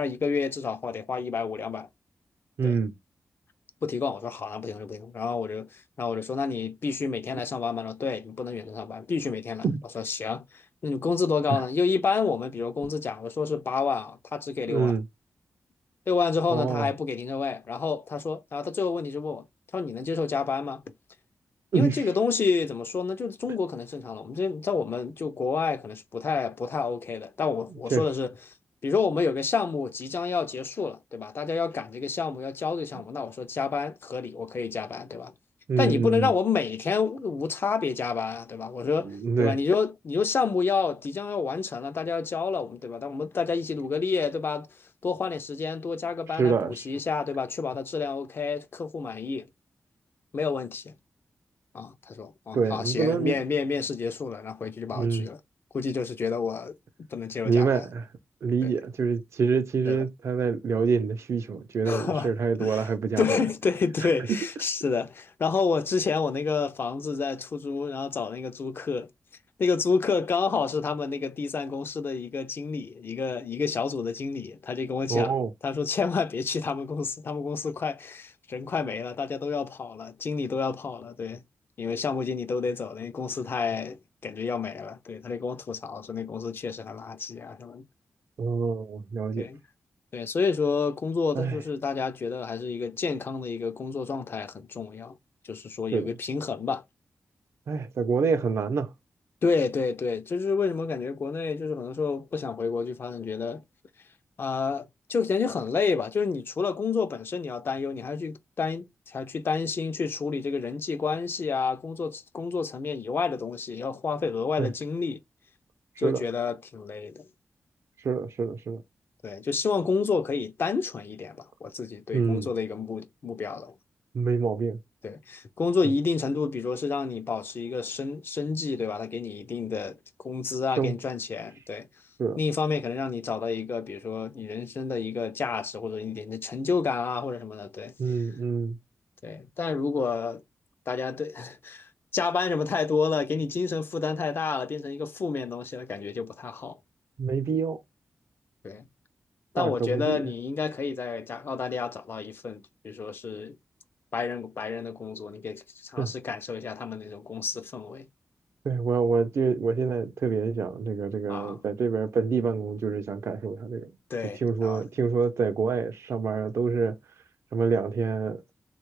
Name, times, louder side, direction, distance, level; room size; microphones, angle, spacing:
voice 1, 0.0-1.9 2.6-2.8 3.8-9.7 9.9-14.9 16.1-19.4 19.7-20.8 21.7-28.3 28.8-35.3 35.8-44.7 45.0-49.5 50.3-50.9 51.7-55.4 55.7-57.8 58.6-58.7 59.9-60.0 61.9-62.3 62.6-62.9 63.2-69.1 69.6-75.3 75.6-81.4 81.8-87.8 89.4-89.6 90.1-95.1 95.5-96.8 99.4-103.6 104.4-115.2 116.0-117.3 119.2-123.7 125.0-130.0 130.2-131.9 132.4-138.1 139.2-140.4 140.9-146.8 148.6-148.8 149.5-153.6 154.1-158.1 161.3-161.6 164.1-164.8, left 5 dB, 50° left, 0.4 m, -29 dB
voice 2, 2.6-2.9 9.6-9.8 14.7-15.0 16.5-16.9 21.7-22.1 27.9-28.0 35.7-36.3 39.0-39.6 46.3-46.8 52.5-53.4 54.9-55.3 57.4-58.1 58.4-63.4 64.0-64.4 75.1-75.5 88.4-89.5 91.3-91.6 95.9-96.1 97.7-98.9 114.6-114.7 116.0-116.2 118.0-118.8 122.1-122.5 124.1-124.8 130.8-130.9 132.2-132.4 138.0-138.8 147.2-147.8 149.6-150.2 156.0-156.1 158.6-163.9 164.3-167.0 167.5-168.4, right 5 dB, 70° right, 0.4 m, -26 dB
3.4 x 2.2 x 3.0 m
wide cardioid pair, 130°, 5 cm